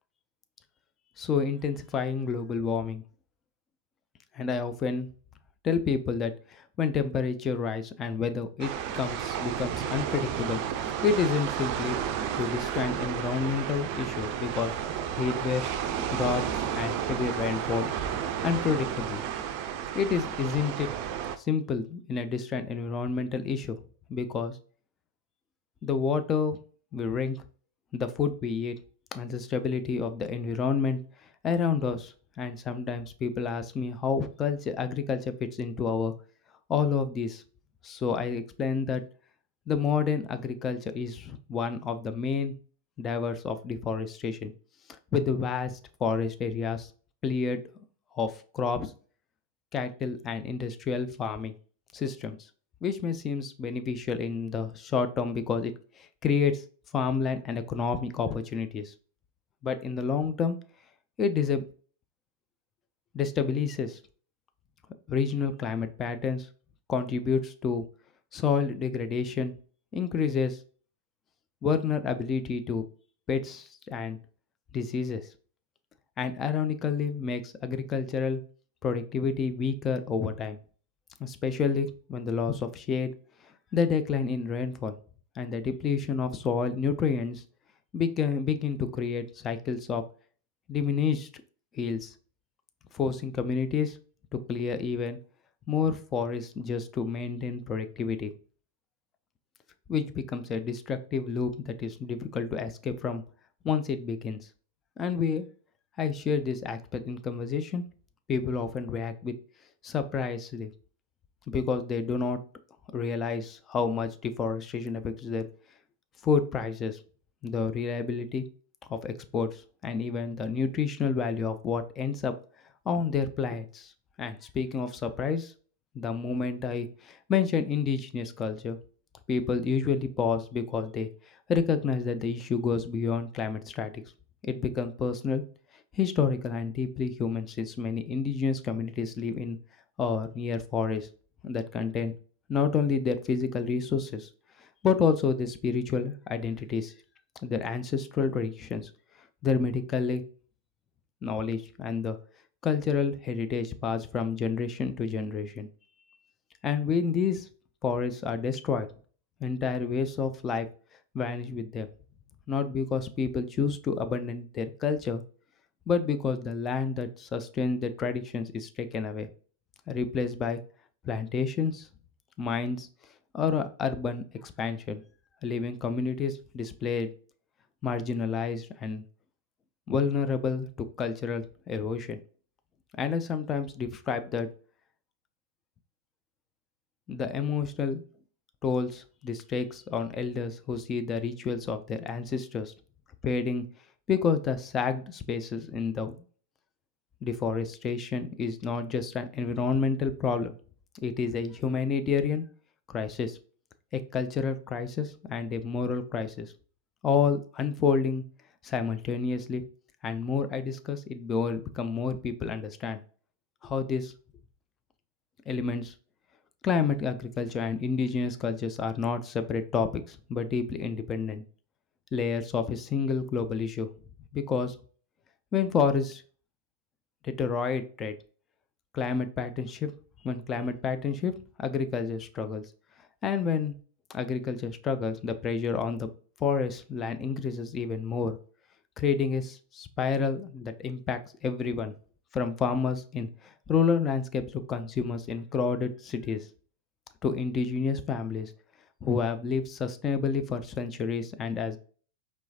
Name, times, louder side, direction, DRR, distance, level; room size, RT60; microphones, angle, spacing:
voice 1, 1.2-3.0 4.3-5.1 5.6-10.6 11.0-12.0 12.4-14.7 15.1-15.7 16.1-17.9 18.4-19.2 19.9-20.9 21.4-23.8 24.1-24.6 25.8-26.6 26.9-27.4 27.9-28.8 29.1-31.0 31.4-36.1 36.7-37.4 37.8-39.0 39.7-42.5 43.0-44.5 45.1-46.9 47.2-47.6 48.1-48.9 49.7-51.5 51.9-52.4 52.8-56.6 56.9-58.9 59.6-60.6 61.2-61.6 63.1-64.0 65.1-66.5 66.9-67.8 68.3-69.5 69.9-70.6 71.6-72.8 73.3-74.2 74.7-75.3 76.2-78.4 78.8-80.6 81.2-83.1 83.7-84.9 85.4-87.4 87.9-90.0 90.7-91.3 91.7-92.1 92.9-94.0 94.5-95.2 95.7-98.3 99.9-103.2 103.6-104.5 105.0-105.5 106.0-107.8 108.3-109.3 109.8-110.7 111.5-112.4 112.9-115.5 116.2-117.0 117.4-118.4 118.9-122.3 122.9-123.9 124.2-125.5 125.9-128.8 129.3-131.1 131.5-133.9 134.4-135.4 135.9-139.6 140.0-141.1 141.4-142.1 142.5-144.3 144.8-146.9 147.4-148.9 149.4-150.2 151.2-152.2 152.6-155.7 156.6-157.5 157.8-158.9 159.4-160.7 161.1-161.9 162.5-165.2 165.9-169.3 169.9-170.6 171.0-171.9 172.4-172.9 173.3-175.0 175.4-177.1 177.8-179.0 179.9-180.7 181.0-182.2 183.0-184.5 187.1-188.0 188.6-192.7 193.2-193.6 194.1-196.1 197.2-200.5 201.0-202.5 202.9-203.4 203.9-206.5 207.0-208.2 208.6-209.6 210.0-213.0 213.6-214.1 215.5-215.9 216.6-221.4 222.1-223.9 224.3-224.7 225.5-226.2 227.2-228.2 228.9-229.9 230.2-232.6 233.2-233.7 234.1-236.1 236.4-238.4 239.0-241.9 242.3-246.5 247.2-248.5 249.0-251.8, left 6 dB, 25° left, 9 dB, 0.4 m, -29 dB
sound 1, 8.6-21.4, right 9 dB, 45° right, 0.4 m, -32 dB
4.6 x 3.1 x 2.7 m, 0.42 s
figure-of-eight pair, 90°, 0 cm